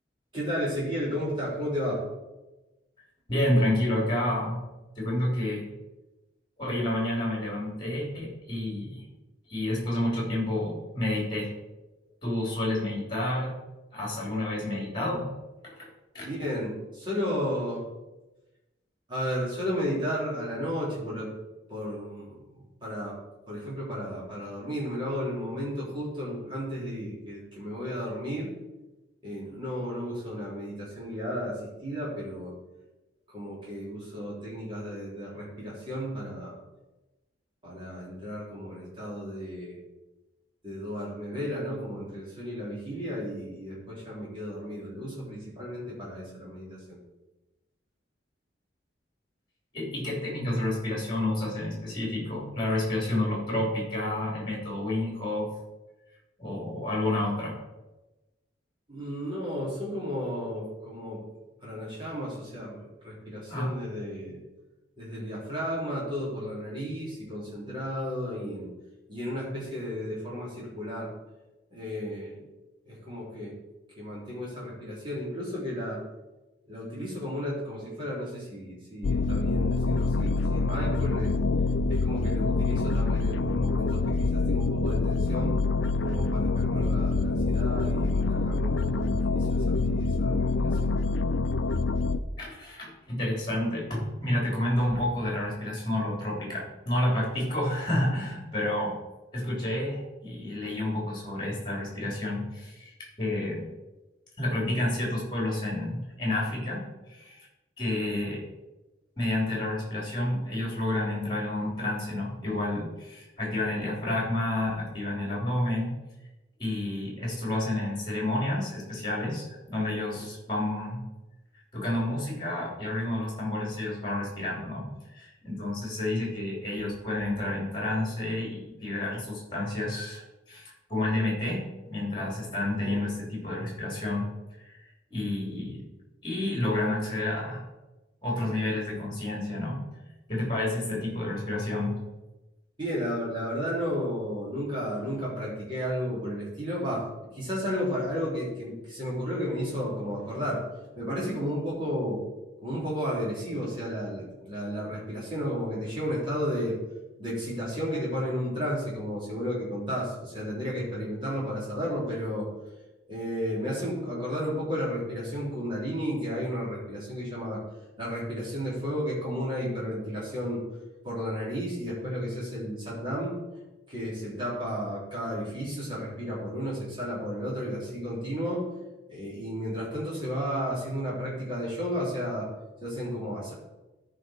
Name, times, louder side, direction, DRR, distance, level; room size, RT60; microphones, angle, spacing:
voice 1, 0.3-2.1 16.2-17.9 19.1-21.3 21.7-23.2 23.5-28.5 29.2-32.5 33.3-36.6 37.6-39.8 40.6-47.0 58.9-61.2 61.6-64.4 65.0-68.7 69.1-71.1 71.7-72.4 72.8-73.6 73.9-76.0 76.7-81.3 81.9-85.6 86.0-90.9 120.1-120.2 132.8-133.0 142.8-150.6 151.0-152.2 152.6-156.8 157.2-162.5 163.1-167.6 168.0-170.6 171.0-173.4 173.9-178.7 179.1-182.5 182.8-183.5, equal, 25° right, -6 dB, 3.7 m, -33 dB
voice 2, 3.3-4.6 5.0-5.7 6.6-9.0 9.5-11.5 12.2-13.5 13.9-15.3 15.6-15.9 16.1-16.3 49.7-55.5 56.4-57.6 63.5-63.7 92.4-98.9 99.3-103.6 104.4-107.5 107.8-108.4 109.2-115.9 116.6-121.0 121.7-134.3 134.6-134.8 135.1-135.8 136.2-137.6 138.2-139.8 140.3-142.0, left 1 dB, 25° left, -3 dB, 3.6 m, -30 dB
sound 1, 79.0-92.2, left 3 dB, 85° left, 0.5 m, -26 dB
13.0 x 5.5 x 4.6 m, 1.0 s
head